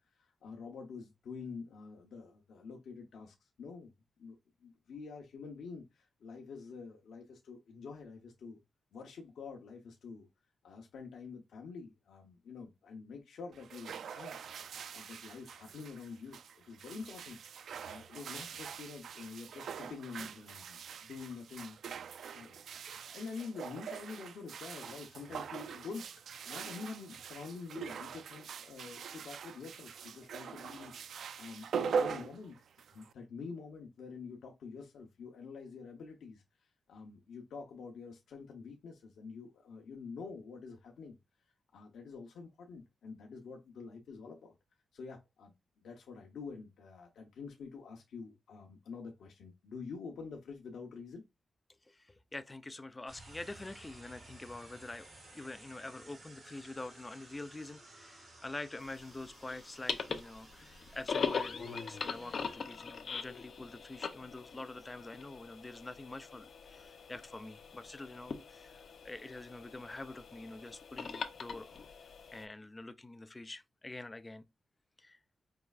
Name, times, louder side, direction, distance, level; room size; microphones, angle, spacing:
voice 1, 0.1-3.9 4.2-4.4 4.6-8.6 8.9-10.3 10.6-14.4 14.9-17.4 17.9-22.6 22.9-26.1 26.4-30.9 31.4-32.5 32.9-41.2 41.7-44.5 44.9-51.2, left 5 dB, 90° left, 0.8 m, -47 dB
sound 1, 13.5-33.1, right 6 dB, 75° right, 0.3 m, -42 dB
voice 2, 51.9-71.7 72.3-74.4 75.0-75.2, left 2 dB, 20° left, 0.4 m, -46 dB
sound 2, 53.1-62.5, right 2 dB, 35° right, 2.5 m, -56 dB
booting ibook, 58.9-72.5, left 5 dB, 50° left, 0.7 m, -41 dB
4.6 x 3.1 x 2.3 m
wide cardioid pair, 140°, 0 cm